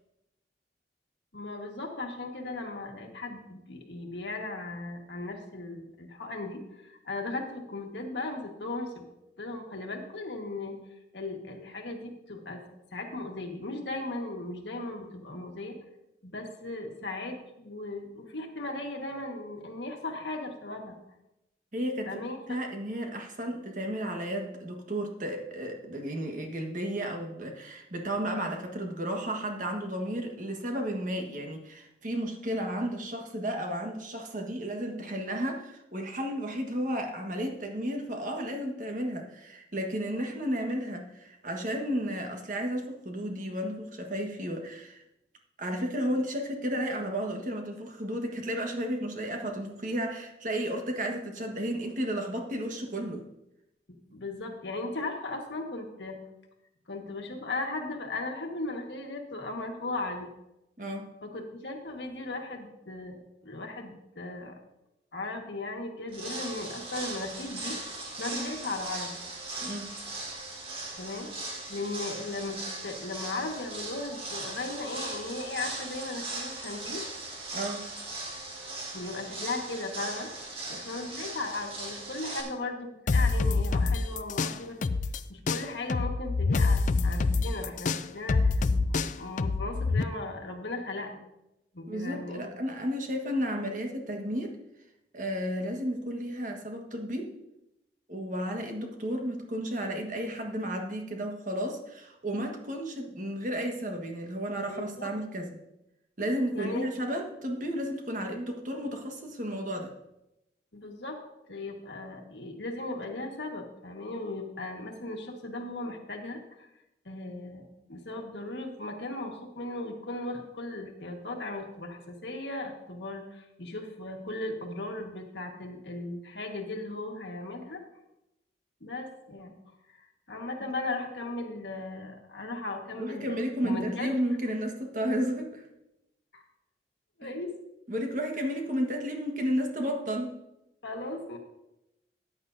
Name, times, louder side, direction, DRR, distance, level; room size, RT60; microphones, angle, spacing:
voice 1, 1.3-9.1 9.4-10.8 11.1-12.6 12.9-15.7 16.2-21.0 22.0-22.4 53.9-56.2 56.9-60.3 61.2-64.6 65.1-67.8 68.2-69.1 71.0-71.3 71.7-77.0 78.9-84.8 85.3-88.7 89.2-91.2 91.7-92.5 104.7-105.1 106.5-106.9 110.7-111.2 111.5-116.7 117.0-127.8 128.8-129.5 130.3-133.4 133.6-134.1 136.3-136.4 137.2-137.5 140.8-141.4, left 2 dB, 80° left, 2 dB, 1.6 m, -37 dB
voice 2, 21.7-22.2 22.5-45.0 45.6-53.2 60.8-61.1 69.6-69.9 77.5-77.9 91.9-94.6 95.1-97.3 98.1-105.5 106.2-109.9 130.6-130.7 133.0-135.6 137.2-137.3 137.9-140.4, equal, 45° right, 3 dB, 1.5 m, -33 dB
sound 1, 66.1-82.4, right 2 dB, 30° right, 1.8 m, -39 dB
sound 2, 83.1-85.2 85.5-90.0, left 3 dB, 45° left, 0.4 m, -26 dB
14.0 x 9.1 x 2.7 m, 0.89 s
head